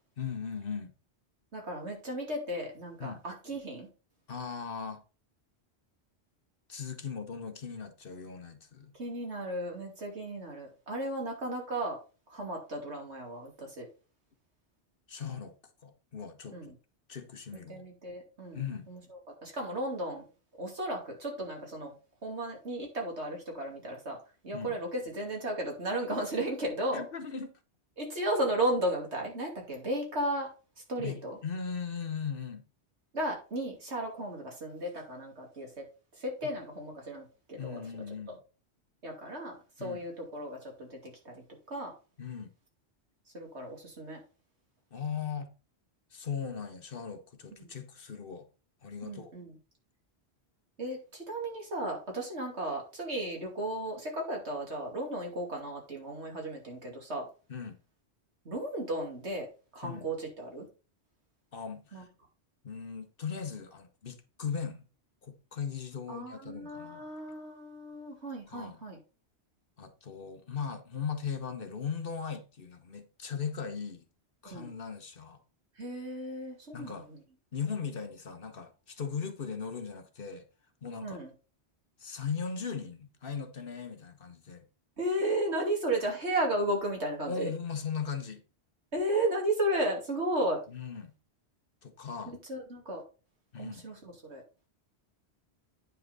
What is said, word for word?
うんうんうん。だからめっちゃ見てて、なんかうん。飽きひん。ああ、続きもどんどん気になっちゃうようなやつ。気になる。めっちゃ気になる。あれはなかなかハマったドラマやわ、私。シャーロックか。うわ、ちょっとうん。チェックしてみ見てるわ。みて。うん。うん。面白かった。しかもロンドン、おそらく、ちょっとなんかその、ほんまに行ったことある人から見たらさ、いや、これうん。ロケ地全然ちゃうけどってなるんかもしれんけど、一応そのロンドンが舞台。何やったっけ、ベイカーストリーべ、うートん。が、にシャーロック・ホームズが住んでたかなんかっていう設設定なんかほんまか知らんけうん。うど、私はちょっん。と。やから、うん。そういうところがちょっと出てきたりとかうん。するからおすすめ。ああ、そうなんや。シャーロックちょっとチェックするわ。ありうんうがとん。え、ちなみにさ、私なんか次旅行、せっかくやったらじゃあロンドン行こうかなって今思い始めてんけどさ、う。うん。ロンドンでうん。観光地ってある？あ、なんか、うん、とりあえず、あの、ビッグベン、国会議事あ堂に当たるんかな。ー、はいはいか、はい。あと、まあ、ほんま定番で、ロンドンアイっていう、なんかめっちゃでかい観うん。覧車。へえ、そなんか、んなんあんねん。日本みたいにさ、なんか、一グループで乗るんじゃなくて、もうなんか、うん。さん、よんじゅうにん、はい、乗ってね、みたいな感じで。えー、何それ、じゃあ部屋が動くみたいな感じ？もう、ほんまそんな感じ。えー、何それ、すごい。うん。とか、めっちゃなんかうん。面白そうそれ。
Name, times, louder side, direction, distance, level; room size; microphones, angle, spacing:
voice 1, 0.2-0.9 3.0-3.2 4.3-5.0 6.7-8.9 15.1-15.5 15.8-16.7 17.1-17.8 18.5-18.9 24.5-24.8 26.9-27.5 31.0-32.6 36.4-36.5 37.6-38.4 39.8-40.0 42.2-42.5 44.9-45.5 46.1-48.5 48.8-49.3 57.5-57.8 59.8-60.0 61.5-62.1 62.6-64.8 65.2-67.1 68.5-68.8 69.8-74.0 74.4-75.4 76.7-77.1 77.5-80.4 80.8-81.2 82.0-84.7 87.3-88.4 90.7-91.1 91.8-92.3 93.5-93.8, left 6 dB, 55° left, 1.2 m, -38 dB
voice 2, 1.5-3.9 8.9-12.0 12.3-13.9 16.5-16.8 17.5-20.2 20.6-21.9 22.2-24.2 24.4-27.0 28.0-30.5 30.9-31.4 33.1-37.8 38.3-38.4 39.0-41.9 43.3-44.2 47.6-47.8 49.0-49.6 50.8-57.3 58.4-59.5 59.7-60.7 61.9-62.1 66.1-69.0 74.5-74.7 75.8-77.2 81.0-81.3 85.0-87.5 88.9-90.6 92.3-93.0 93.6-94.4, right 1 dB, 85° right, 3.0 m, -34 dB
9.3 x 5.7 x 3.9 m
omnidirectional pair, 1.1 m